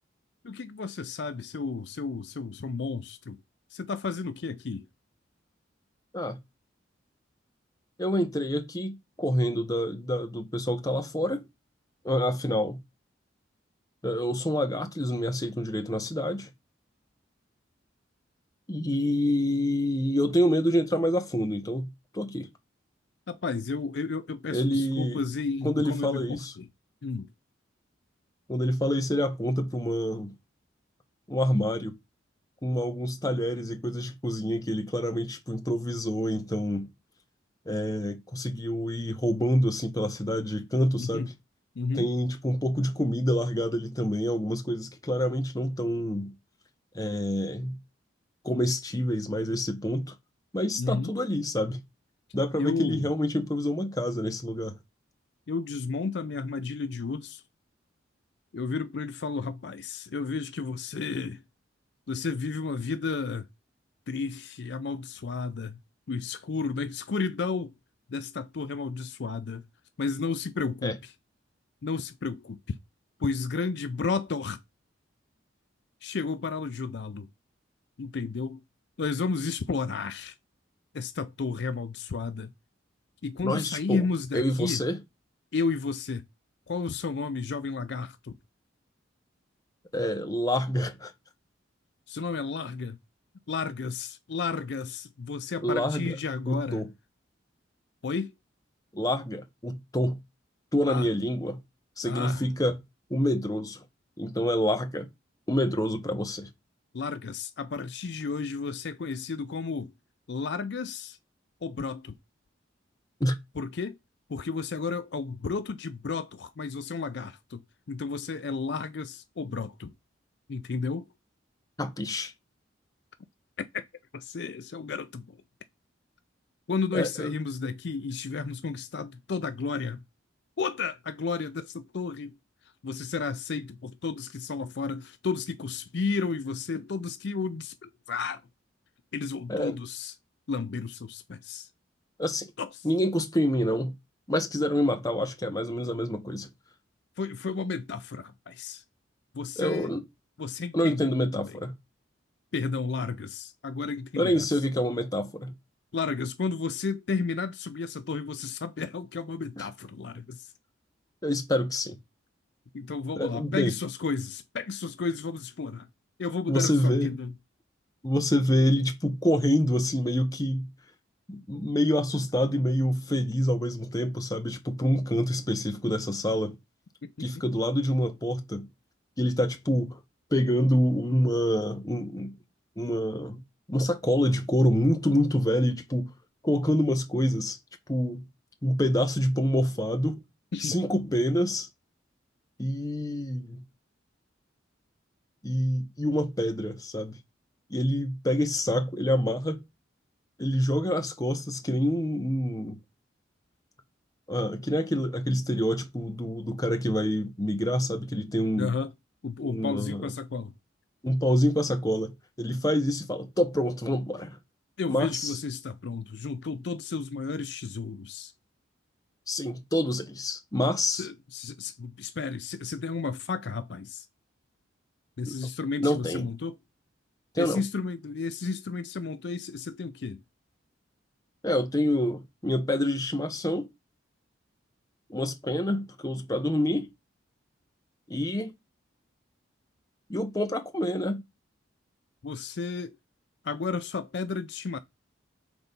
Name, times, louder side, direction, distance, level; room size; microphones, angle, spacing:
voice 1, 0.4-3.4 3.7-4.9 23.3-26.7 27.0-27.3 41.0-41.3 41.8-42.1 50.8-51.1 52.6-53.1 55.5-57.4 58.5-61.4 62.1-63.5 64.1-65.8 66.1-67.7 68.1-69.7 70.0-71.1 71.8-72.8 73.2-74.6 76.0-77.3 78.0-78.6 79.0-80.4 80.9-82.5 83.2-84.8 85.5-86.2 86.7-88.4 92.1-93.0 93.5-96.9 98.0-98.3 100.9-101.1 102.0-102.4 106.9-109.9 110.3-111.2 111.6-112.2 113.6-114.0 114.3-117.6 117.9-119.9 120.5-121.0 123.6-123.8 124.1-125.4 126.7-130.0 130.6-132.3 132.8-138.4 139.1-140.1 140.5-141.7 142.6-142.8 147.2-148.8 149.3-149.9 150.4-151.5 152.5-154.6 155.9-160.5 162.7-165.9 166.2-167.3 177.0-177.3 190.5-190.8 208.6-208.9 209.2-210.5 214.8-218.3 220.9-224.1 225.2-226.6 227.4-230.2 242.2-243.0 243.4-244.8, left 4 dB, 60° left, 0.4 m, -32 dB
voice 2, 8.0-11.4 12.0-12.8 14.0-16.5 18.7-21.9 22.1-22.5 24.5-25.2 25.6-26.5 28.5-30.3 31.3-31.9 32.6-36.9 37.7-41.3 41.9-46.3 46.9-47.8 48.4-50.1 50.5-51.8 52.3-54.7 70.8-71.0 83.4-84.0 84.3-85.0 89.9-91.1 95.6-96.2 96.5-96.9 98.9-100.2 100.7-101.6 102.0-102.8 103.1-103.8 104.2-105.1 105.5-106.5 113.2-113.3 121.8-122.3 126.9-127.3 139.5-139.8 142.2-142.5 142.8-143.9 144.3-146.5 149.6-150.0 150.7-151.7 154.2-155.5 159.6-159.7 161.2-162.0 163.2-163.7 166.5-167.1 168.0-170.7 171.3-176.5 177.2-178.7 179.2-180.0 180.3-182.4 182.8-183.4 183.7-186.1 186.4-187.6 187.9-188.2 188.6-190.2 190.6-191.7 192.6-193.6 195.4-197.1 197.7-199.6 200.4-202.8 204.3-208.7 209.4-210.1 211.0-212.1 212.4-214.4 214.9-215.4 219.3-221.1 225.8-226.3 227.3-227.6 231.4-233.7 235.1-236.9 238.1-238.5 240.1-241.2, equal, 20° left, 1.0 m, -27 dB
6.2 x 4.0 x 5.2 m
head